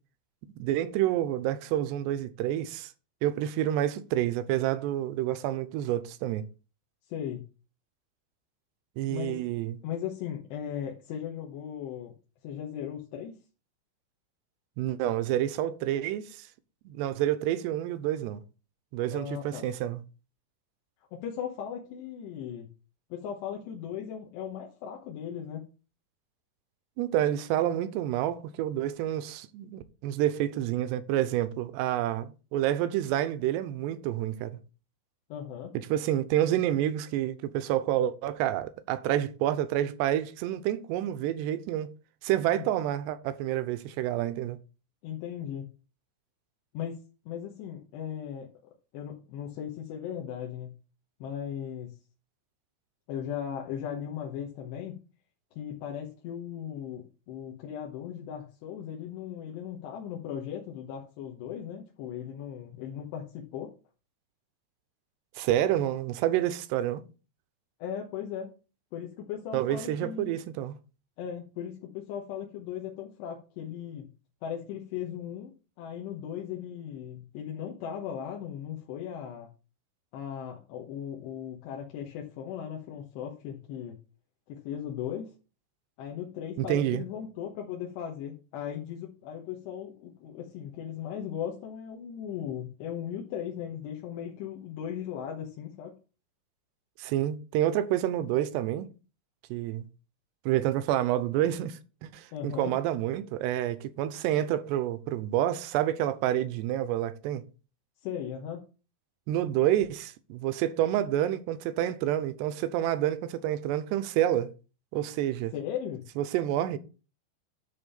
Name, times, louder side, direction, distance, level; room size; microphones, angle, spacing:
voice 1, 0.6-2.9 3.2-6.4 9.0-9.8 14.8-16.5 16.9-18.4 18.9-20.0 27.0-34.6 35.9-41.9 42.2-44.6 65.4-67.0 69.5-70.8 86.6-87.0 97.0-98.9 99.5-99.9 100.5-107.4 109.3-114.5 114.9-115.5 116.2-116.8, right 12 dB, 85° right, 2.8 m, -28 dB
voice 2, 7.1-7.5 9.1-9.4 9.8-12.1 12.4-13.4 19.1-19.7 21.2-22.7 23.1-25.7 35.3-35.7 42.6-42.7 45.0-45.7 46.7-47.0 47.3-48.5 48.9-50.8 51.2-52.0 53.1-55.0 55.6-63.7 67.8-68.5 68.9-70.4 71.2-74.1 74.4-75.5 75.8-79.5 80.1-84.0 84.5-85.3 86.0-96.0 102.3-102.8 108.0-108.6 115.5-116.1, left 9 dB, 85° left, 3.3 m, -37 dB
10.5 x 3.6 x 6.9 m
omnidirectional pair, 4.9 m